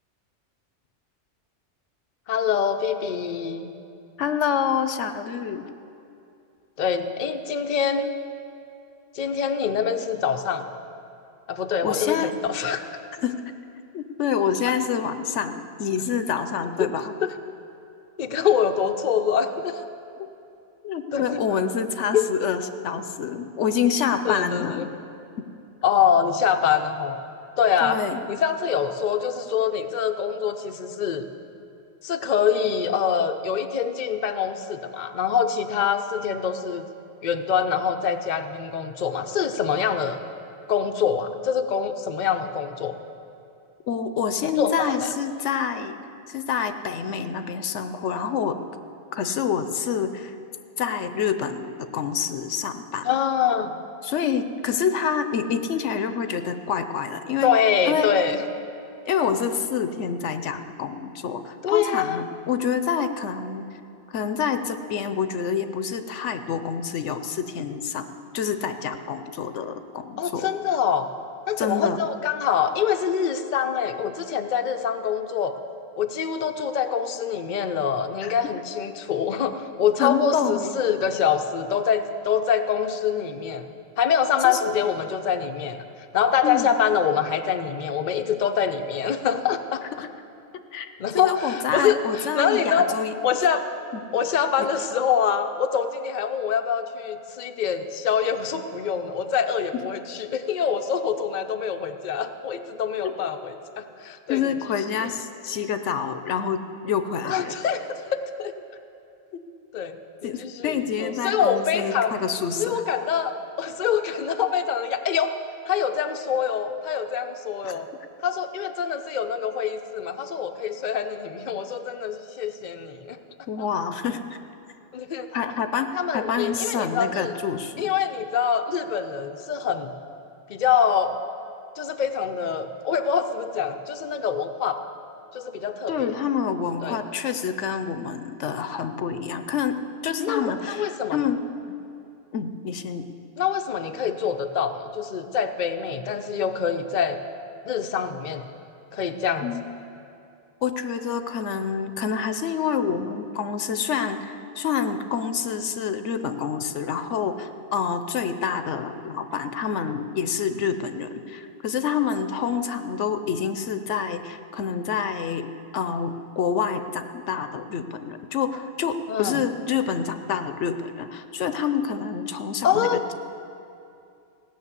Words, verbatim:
Hello，B B，Hello，小绿。对，诶，今天今天你那边是早上啊？不对，我这边才是我现在，早上。对，我现在是晚上，你是早上，对吧？你看我有多错乱？对，对，我们是差十二小时，我已经下对对对。班了。哦，你下班了哦。对啊，对，你上次有说，就是说你这个工作其实是是可以呃有一天进办公室的嘛，然后其他四天都是远端，然后在家里面工作嘛，是什么样的工作啊？这是工什么样的工作？我我工现作坊这样？在是在是在北美那边生活，然后我可是我是在日本的公司上班，啊，所以可是他你你听起来就会觉得怪怪的，因为因为对对因为我是四天在家工作，通对呀、常我觉得在可能可能在这边，我觉得也不是太多公司有四天上就是在家工作的工哦，真的作，哦，那怎么会这么真的。刚好？因为是日商哎，我之前在日商工作，我几乎都住在公司里面了，你应该很清楚，我超过十真的，四个小时都在都在公司里面，还没有上班时间我们就在里面了，然后大家下班了，嗯，我们还在里面，我们一直都在里面，然后就是我不是，在我在然后你知道亚洲也，我下我嗯，下班的时候啊，我总经理还问我要不要去吃一点宵夜，我说不用了，我再饿也不会去，因为我说我从来都没有回家，我一直都没有办法回家。就对，你是回家继续。洗洗个澡，然后又回来，对，你继续。所以直接在所以我公司非常，开个宿舍。所以我感到，所以我感到非常的压。哎呦，他有这样说哟，他有这样说哟。他说，因为真的是有那个会议室嘛，他说我可以睡在那里面。我说真的是谢谢你。哇，还还他们也帮还帮你因为你知道省那个日，住宿。因为你知道日本人是很比较，就是非常的，我也不知道怎么讲，就是那个文化吧，就是比较特对，别。他们的文对，化确实跟我们的很不一样，可能就是他们那那为什他么？们嗯，你先那为什么你可以做得到呢？就是在北美，但是又可以在日商里面可以这样子。嗯。我觉得可能可能还是因为我们公司虽然虽然公司是日本公司，然后呃最大的老板他们也是日本人，可是他们通常都已经是在可能在呃国外长大的日本人，就就不是嗯，日本长大的日本人，所以他们可能从小那个哦，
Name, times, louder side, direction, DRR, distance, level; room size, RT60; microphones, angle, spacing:
voice 1, 2.3-3.7 6.8-8.1 9.1-10.7 11.5-12.8 16.8-16.9 17.2-17.3 18.2-19.8 21.1-21.4 22.1-22.3 24.2-24.9 25.8-27.2 27.6-28.0 28.3-31.3 32.0-36.9 37.2-40.2 40.7-43.0 44.6-44.9 53.0-53.8 57.4-58.4 61.6-62.2 70.2-71.1 71.5-75.6 76.0-83.7 84.0-85.8 86.1-89.8 91.0-93.0 93.2-93.7 94.1-105.1 107.2-108.5 109.7-112.1 112.6-115.3 115.7-117.9 118.2-123.2 124.9-125.3 125.9-127.4 127.8-129.9 130.5-131.2 131.8-134.8 135.3-136.1 136.8-137.0 140.2-141.2 143.4-147.2 147.6-148.4 148.9-149.5 169.1-169.4 172.6-173.0, left 8 dB, 50° left, 7 dB, 0.6 m, -25 dB
voice 2, 4.2-5.6 11.8-12.3 13.2-13.3 13.9-17.1 20.8-24.9 27.8-28.2 43.9-46.0 46.3-48.6 49.1-50.3 50.8-53.1 54.0-57.5 57.9-58.1 59.1-63.7 64.1-70.5 71.6-72.0 78.2-78.3 80.0-80.7 84.4-84.7 86.4-86.7 90.0-90.1 90.7-93.1 93.9-94.0 94.6-94.7 103.0-103.1 104.3-107.5 110.2-112.8 117.6-117.7 123.5-124.2 125.3-127.7 135.9-139.7 140.0-141.4 141.7-141.8 142.3-143.1 149.4-149.7 150.6-173.1, left 7 dB, 80° left, 10 dB, 1.0 m, -27 dB
16.5 x 6.4 x 8.1 m, 2.6 s
omnidirectional pair, 1.2 m